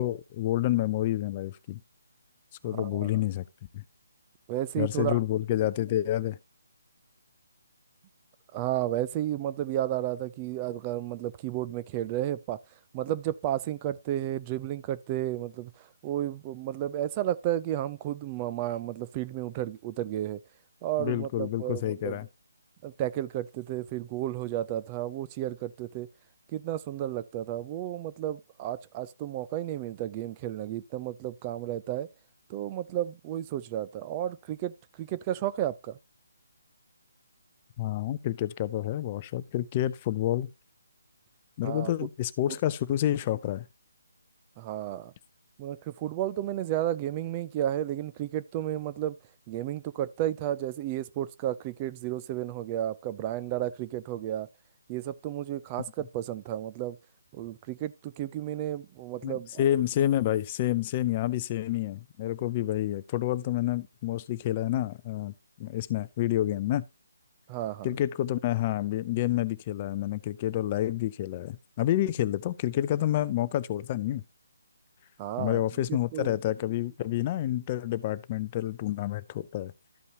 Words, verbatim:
वो golden memories हैं life की, इसको तो भूल ही हाँ, नहीं सकते। वैसे ही घर से थोड़ा। झूठ बोल के जाते थे, याद है? हाँ, वैसे ही मतलब याद आ रहा था कि अगर मतलब कीबोर्ड में खेल रहे हैं पा, मतलब जब पासिंग करते हैं, ड्रिबलिंग करते हैं, मतलब वो मतलब ऐसा लगता है कि हम खुद म, मा, मतलब फील्ड में उतर उतर गए हैं। और बिल्कुल मतलब बिल्कुल अ, सही कह रहा है। मतलब टैकल करते थे, फिर गोल हो जाता था, वो चीयर करते थे। कितना सुंदर लगता था वो। मतलब आज आज तो मौका ही नहीं मिलता गेम खेलने की, इतना मतलब काम रहता है। तो मतलब वही सोच रहा था। और क्रिकेट क्रिकेट का शौक है आपका? हाँ, क्रिकेट का तो है बहुत शौक, क्रिकेट फुटबॉल। मेरे को हाँ, फुट तो स्पोर्ट्स फुट का शुरू से ही शौक रहा है। हाँ, मतलब कि फुटबॉल तो मैंने ज़्यादा गेमिंग में ही किया है, लेकिन क्रिकेट तो मैं मतलब गेमिंग तो करता ही था। जैसे ई स्पोर्ट्स का क्रिकेट जीरो सेवन हो गया, आपका ब्रायन डारा क्रिकेट हो गया। ये सब तो मुझे खासकर पसंद था। मतलब क्रिकेट तो क्योंकि मैंने मतलब सेम सेम है भाई, सेम सेम, यहाँ भी सेम ही है। मेरे को भी वही है। फुटबॉल तो मैंने मोस्टली खेला है ना, अ, इसमें वीडियो गेम में। हाँ, हाँ, क्रिकेट को तो मैं, हाँ, गेम में भी खेला है मैंने क्रिकेट, और लाइव भी खेला है। अभी भी खेल लेता हूँ क्रिकेट का, तो मैं मौका छोड़ता नहीं हूँ। हमारे हाँ, ऑफिस में क्रिकेट होता तो रहता है कभी कभी ना, इंटर डिपार्टमेंटल टूर्नामेंट होता है।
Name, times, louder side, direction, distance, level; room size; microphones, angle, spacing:
voice 1, 0.0-1.8 2.6-3.4 3.7-3.8 4.8-6.4 21.0-22.3 37.8-40.5 41.6-43.7 59.2-66.8 67.8-74.2 75.4-79.7, left 13 dB, 30° left, 0.5 m, -29 dB
voice 2, 2.6-3.2 4.5-5.2 8.5-12.6 12.9-20.4 20.8-22.2 22.8-26.1 26.5-32.1 32.5-36.0 41.6-41.9 44.6-45.1 45.6-49.2 49.5-54.5 54.9-57.0 57.3-59.6 67.5-67.9 75.2-75.6 76.1-76.3, right 12 dB, 25° right, 0.4 m, -32 dB
13.0 x 5.4 x 2.8 m
figure-of-eight pair, 150°, 0 cm